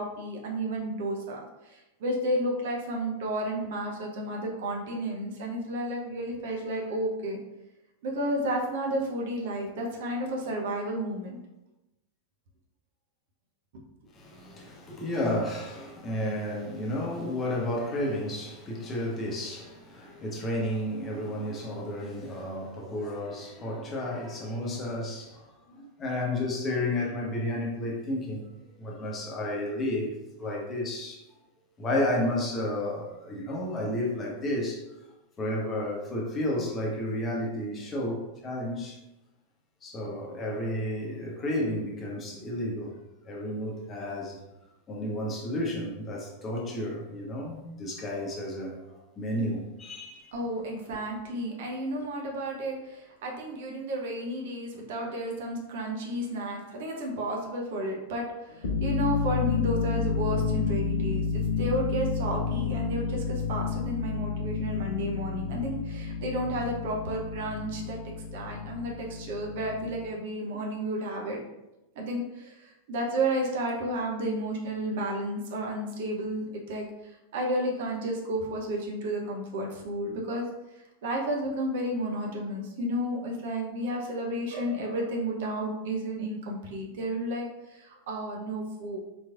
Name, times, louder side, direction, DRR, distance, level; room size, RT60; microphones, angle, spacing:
voice 1, 0.0-7.4 8.0-11.4 50.3-68.0 68.3-71.4 71.9-80.5 80.7-89.1, right 1 dB, 55° right, 0 dB, 0.7 m, -32 dB
voice 2, 14.1-28.4 28.8-31.2 31.8-34.8 35.4-39.0 39.8-43.0 43.2-44.4 44.9-48.9 49.2-50.3, left 1 dB, 25° left, -2 dB, 0.9 m, -32 dB
sound 1, 58.5-70.1, left 5 dB, 60° left, 0.6 m, -30 dB
4.0 x 3.1 x 2.3 m, 0.96 s
figure-of-eight pair, 90°, 0 cm